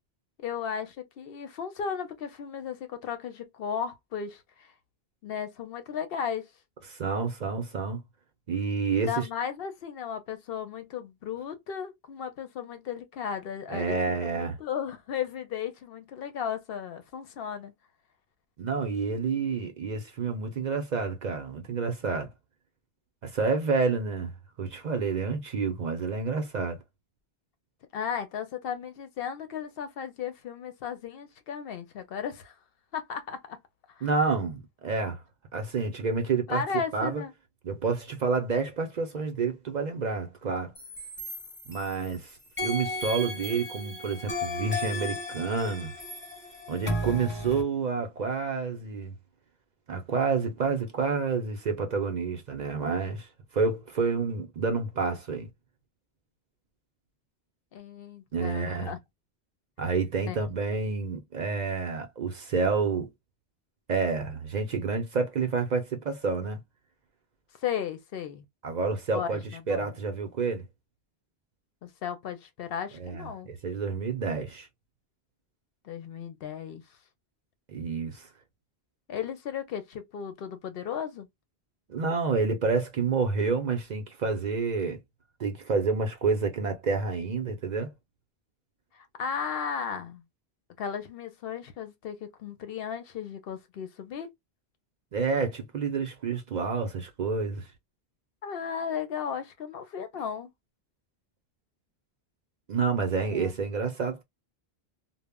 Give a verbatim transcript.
Eu acho que funciona porque filmes assim com troca de corpos, né, são muito legais. São, são, são. E Ainda esses. mais assim, né? Uma pessoa muito bruta com uma pessoa muito delicada. Ali fica É. muito evidente, muito legal essa. Funciona. Não, e ele. E esse filme é muito engraçado, cara. Muito engraçado. Mas só é velho, né? Eu te falei, ele é antigo, mas ele é engraçado. Ah, então você tá me dizendo que ele só fazia filme sozinho antigamente. Agora só. Não, é. Assim, antigamente ele Parece, participava. né? Eu posso te falar dez participações dele que tu vai lembrar, claro. Mas filme solo dele, como por exemplo Virgem Americano, onde ele começou a quase, a quase, quase, quase ser protagonista, né? Mas foi, foi um, dando um passo aí. É, Eita. aí tem É. também é, o Céu, é, gente grande sabe que ele faz participação, né? Sei, sei. Agora o Céu Pode Gosto, Esperar, tu já gosto. viu com ele? O céu pode esperar? Acho que É, não. esse é de dois mil e dez. dois mil e dez. Isso. Ele seria o quê? Tipo, Todo-Poderoso? Não, ele parece que morreu, mas tem que fazer, tem que fazer umas coisas aqui na Terra ainda, entendeu? Ah! Aquelas missões que você tem que cumprir antes de conseguir subir? É, tipo líder espiritual, essas coisas. Ah, legal. Acho que eu não vi, não. Não, mas é, esse é engraçado.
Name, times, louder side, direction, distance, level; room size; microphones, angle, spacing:
voice 1, 0.4-4.7 5.2-6.5 9.0-17.7 27.9-32.6 32.9-33.6 33.9-34.1 36.5-37.3 57.7-59.0 60.3-60.5 67.6-68.4 69.1-69.9 71.8-73.5 75.8-76.8 79.1-81.3 88.9-90.2 90.8-94.3 98.4-100.5 103.2-103.6, left 7 dB, 70° left, 0.8 m, -35 dB
voice 2, 6.9-8.0 8.5-9.3 13.7-14.6 18.6-22.3 23.2-24.3 24.6-26.8 34.0-35.2 35.5-36.6 36.9-37.2 37.6-40.7 41.7-45.9 46.7-49.1 49.9-53.3 53.5-55.5 58.3-58.9 59.8-63.1 63.9-66.6 68.6-70.6 72.9-74.7 77.7-78.3 81.9-85.0 85.4-87.9 95.1-97.7 102.7-104.2, right 4 dB, 55° right, 0.6 m, -29 dB
sound 1, 40.7-42.1 42.6-47.6, left 1 dB, 10° left, 0.9 m, -35 dB
2.0 x 2.0 x 3.4 m
omnidirectional pair, 1.0 m